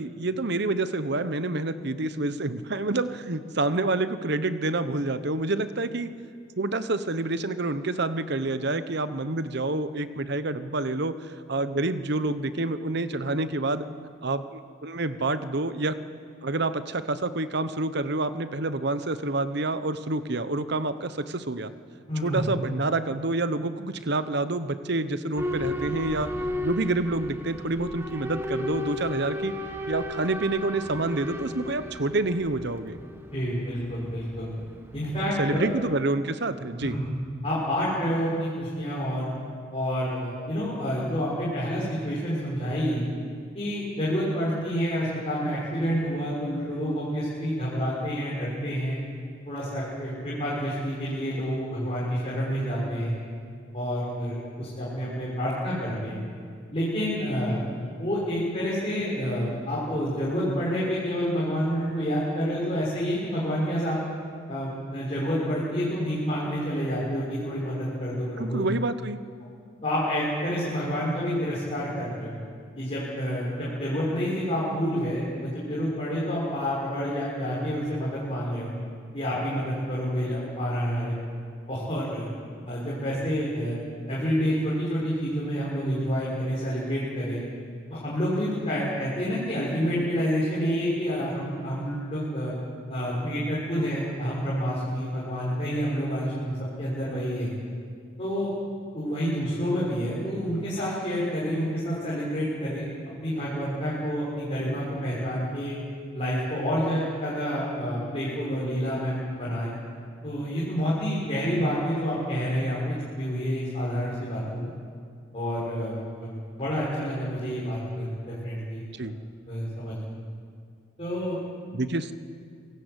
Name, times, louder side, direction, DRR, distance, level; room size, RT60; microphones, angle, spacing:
voice 1, 0.0-6.1 6.6-11.2 11.5-13.8 14.2-16.0 16.4-21.7 22.2-26.3 26.6-29.5 29.9-33.0 35.4-37.0 68.4-69.2 118.9-119.1 121.7-122.1, right 2 dB, 60° right, 12 dB, 1.1 m, -28 dB
voice 2, 22.1-22.5 33.3-34.5 34.9-35.7 36.8-37.1 37.4-39.2 39.7-43.0 43.5-49.0 49.5-53.1 53.7-56.2 56.7-57.6 58.0-64.0 64.5-68.7 69.8-72.3 72.8-78.7 79.1-81.2 81.7-82.3 82.7-83.8 84.1-87.4 87.9-92.5 92.9-97.5 98.2-98.5 98.9-102.8 103.2-105.8 106.1-109.7 110.2-114.7 115.3-119.1 119.5-119.9 121.0-121.4, equal, 30° left, -8 dB, 6.2 m, -28 dB
Boat Water vehicle / Alarm, 25.3-36.0, left 1 dB, 10° right, 1.3 m, -35 dB
27.5 x 18.5 x 8.2 m, 2.2 s
head